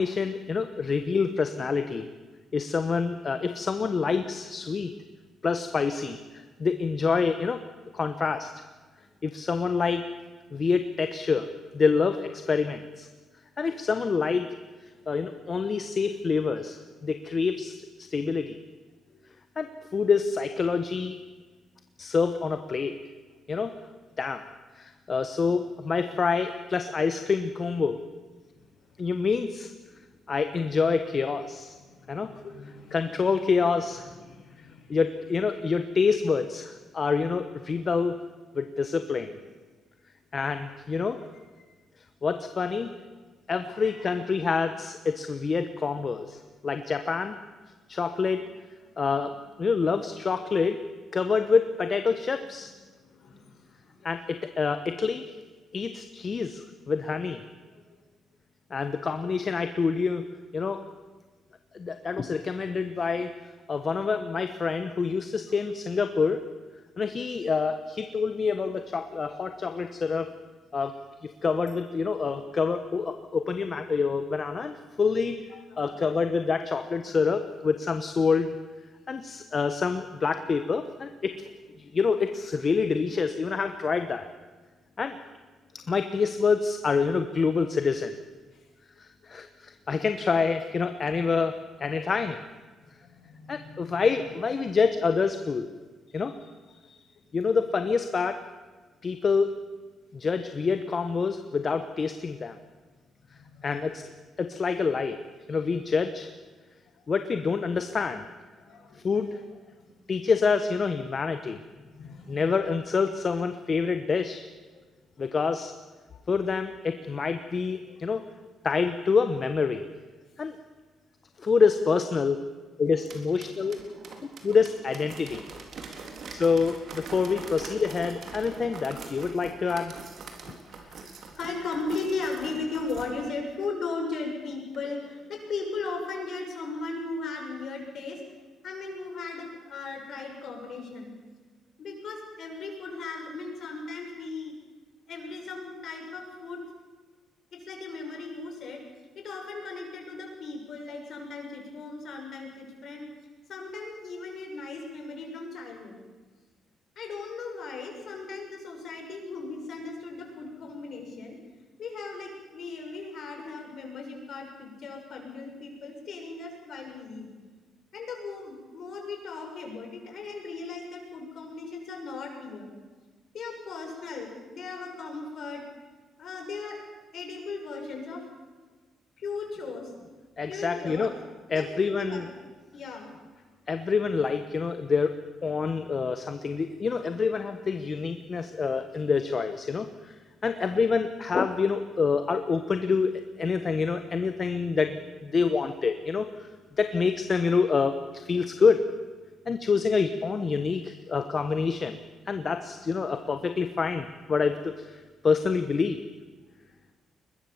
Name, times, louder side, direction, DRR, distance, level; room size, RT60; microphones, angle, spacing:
voice 1, 0.0-2.1 2.5-4.9 5.4-7.6 7.9-8.5 9.2-10.1 10.5-11.5 11.7-13.1 13.6-14.5 15.1-18.6 19.6-21.2 22.0-22.9 23.5-23.7 24.2-24.4 24.7-28.0 29.0-29.7 30.3-31.7 32.1-32.3 32.9-34.1 34.9-38.2 38.5-39.3 40.3-41.2 42.2-42.9 43.5-47.4 47.9-48.4 49.0-50.8 51.1-52.7 54.0-55.3 55.7-57.4 58.7-60.2 60.5-60.8 61.7-63.3 63.7-66.5 67.0-70.3 70.7-70.9 71.2-75.4 75.8-78.6 79.1-81.4 81.9-84.3 85.0-85.2 85.7-88.2 89.0-92.4 93.5-95.7 96.1-96.4 97.3-98.4 99.0-99.6 100.1-102.6 103.6-104.0 104.4-105.2 105.5-106.3 107.1-108.3 109.0-109.4 110.1-111.6 112.3-114.5 115.2-115.7 116.3-118.2 118.6-119.8 120.4-120.6 121.4-122.4 122.8-123.8 124.4-125.5 126.0-129.9 180.4-181.1 181.5-182.2 183.7-196.5 196.8-198.9 199.5-202.0 202.3-206.0, left 5 dB, 40° left, 8 dB, 1.2 m, -27 dB
voice 2, 31.7-33.3 34.0-35.0 40.3-40.5 41.5-41.6 42.9-43.0 43.7-44.2 52.9-54.1 57.7-57.8 62.0-62.1 65.5-65.6 75.5-76.1 85.6-85.8 88.5-88.7 89.2-89.3 91.0-91.1 92.8-94.1 96.1-97.1 103.3-103.7 105.5-105.7 107.3-107.4 108.6-109.4 109.8-109.9 111.8-112.7 114.7-114.8 115.2-115.3 116.1-116.2 117.9-118.0 130.7-138.2 138.6-141.1 141.8-144.5 145.1-146.6 147.5-148.8 149.1-153.1 153.5-156.0 156.9-161.4 161.8-167.3 167.9-172.7 173.3-175.6 176.2-176.8 177.1-178.2 179.2-179.9 180.5-181.1 181.5-182.3 182.7-183.1, left 4 dB, 60° left, 2 dB, 6.6 m, -38 dB
sound 1, 122.9-133.1 133.6-133.7 134.1-134.2 134.7-134.8 135.3-135.4 135.9-136.0, right 4 dB, 60° right, 3.9 m, -43 dB
22.0 x 20.5 x 7.3 m, 1.4 s
cardioid pair, 90°, 0 cm